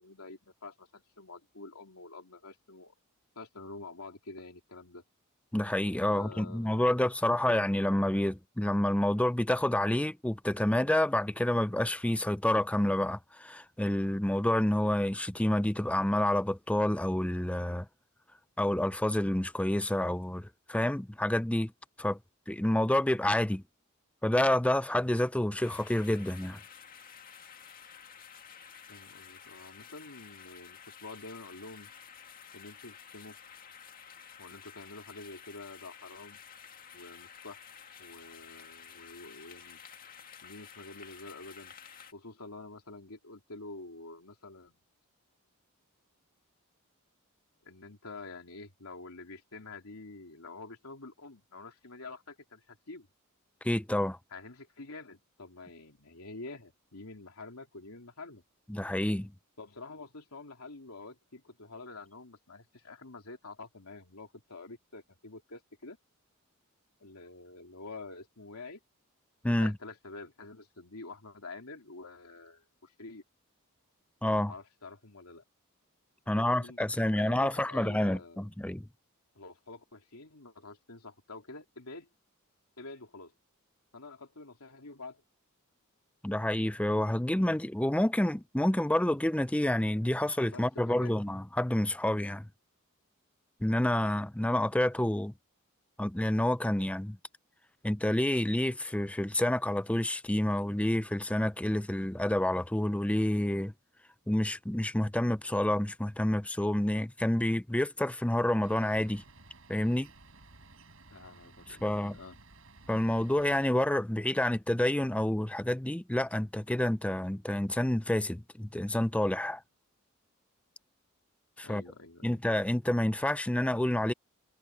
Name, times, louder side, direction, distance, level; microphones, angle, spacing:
voice 1, 0.0-2.9 3.3-5.0 6.1-6.9 28.9-31.9 32.5-33.4 34.4-36.4 36.9-37.6 38.0-39.8 40.4-41.7 42.1-44.8 47.6-53.1 54.3-58.4 59.6-66.0 67.0-68.8 69.4-73.2 74.5-75.4 76.2-78.5 79.3-82.1 82.8-83.3 83.9-85.2 87.3-87.6 90.2-91.1 111.1-112.4 121.6-122.4, left 3 dB, 85° left, 3.1 m, -47 dB
voice 2, 5.5-17.9 18.6-21.7 22.0-22.2 22.5-23.6 24.2-26.6 53.6-54.2 58.7-59.3 69.4-69.8 74.2-74.5 76.3-78.9 86.2-92.5 93.6-95.3 96.0-97.2 97.8-103.7 104.3-109.2 109.7-110.1 111.8-112.2 112.9-119.6 121.6-121.8 122.2-124.1, left 1 dB, 5° left, 0.5 m, -28 dB
sound 1, 25.6-42.1, left 7 dB, 40° left, 1.9 m, -51 dB
sound 2, 108.6-113.7, right 2 dB, 65° right, 5.7 m, -55 dB
head